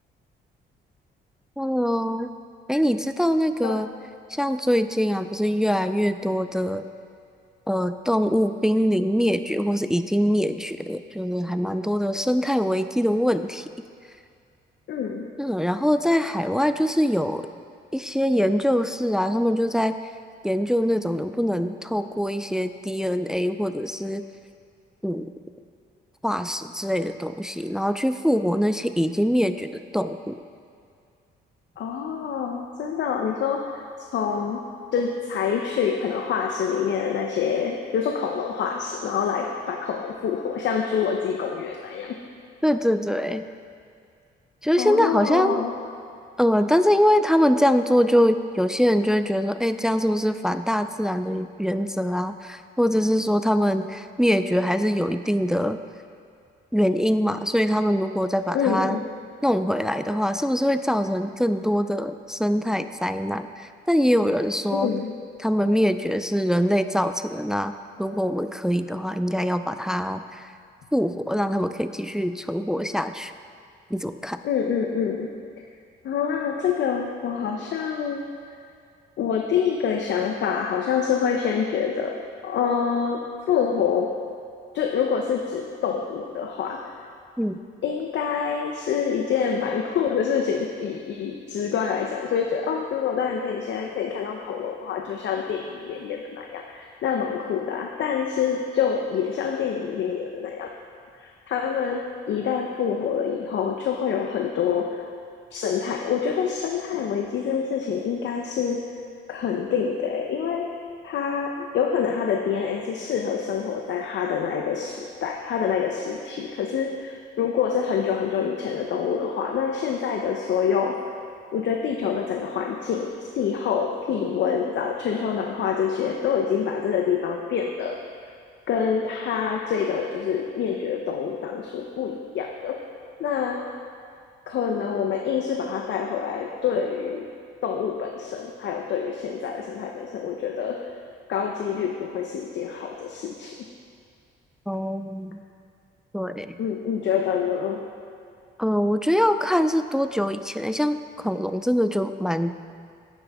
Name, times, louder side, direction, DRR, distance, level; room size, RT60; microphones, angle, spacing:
voice 1, 1.6-2.3 2.7-3.9 4.3-6.8 7.7-13.7 15.4-17.5 17.9-20.0 20.4-24.2 25.0-25.3 26.2-30.4 42.6-43.5 44.6-45.6 46.4-55.8 56.7-59.0 59.4-64.9 65.4-67.7 68.0-70.5 70.9-73.3 73.9-74.4 87.4-87.6 144.7-145.4 146.1-146.6 148.6-152.5, equal, 5° right, 10 dB, 0.3 m, -23 dB
voice 2, 14.9-15.3 31.8-34.6 34.9-42.2 44.8-45.7 58.5-59.0 64.7-65.1 74.4-75.3 75.6-75.7 76.0-78.2 78.5-78.6 79.2-84.2 84.7-87.1 87.8-100.7 101.1-105.0 105.5-109.0 109.3-110.7 111.0-121.2 121.5-128.0 128.7-132.8 133.2-133.7 134.5-137.3 137.6-141.0 141.3-143.6 146.6-147.9, left 7 dB, 65° left, 2 dB, 0.7 m, -26 dB
9.8 x 9.7 x 3.5 m, 2.3 s
cardioid pair, 90°, 20 cm